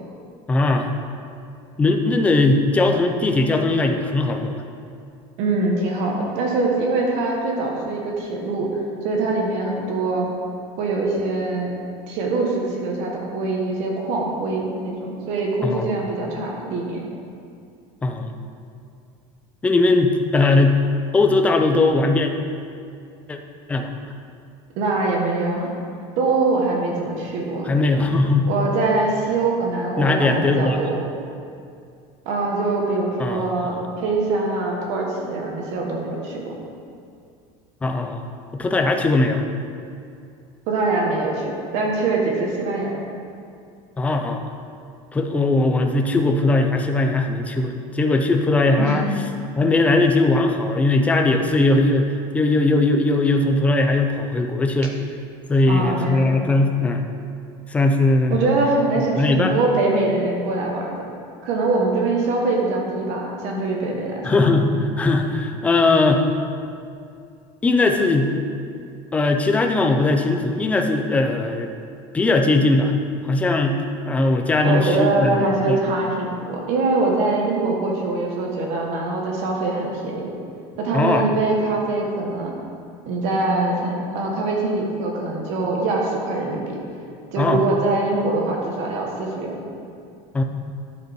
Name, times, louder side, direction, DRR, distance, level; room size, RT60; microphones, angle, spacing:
voice 1, 0.5-0.9 1.8-4.6 15.6-16.0 18.0-18.3 19.6-20.8 21.1-22.3 23.3-23.4 23.7-23.9 27.7-28.5 30.0-30.8 33.2-33.8 37.8-38.2 38.5-39.4 44.0-44.4 45.1-49.0 49.6-54.9 55.5-57.0 57.7-58.5 59.0-59.6 64.2-66.2 67.6-68.3 69.1-71.7 72.1-72.9 73.2-75.8 80.9-81.3 87.4-87.7 90.3-90.4, left 2 dB, 10° left, 4 dB, 0.5 m, -19 dB
voice 2, 5.4-8.7 9.0-10.3 10.8-11.7 12.1-17.0 24.7-25.7 26.2-27.7 28.5-31.0 32.2-36.6 40.7-43.0 48.8-49.2 55.7-56.3 58.3-60.9 61.4-64.3 74.6-80.3 80.8-82.5 83.0-86.8 87.3-89.6, right 3 dB, 55° right, -1 dB, 1.5 m, -23 dB
12.0 x 5.1 x 4.7 m, 2.4 s
cardioid pair, 175°, 14 cm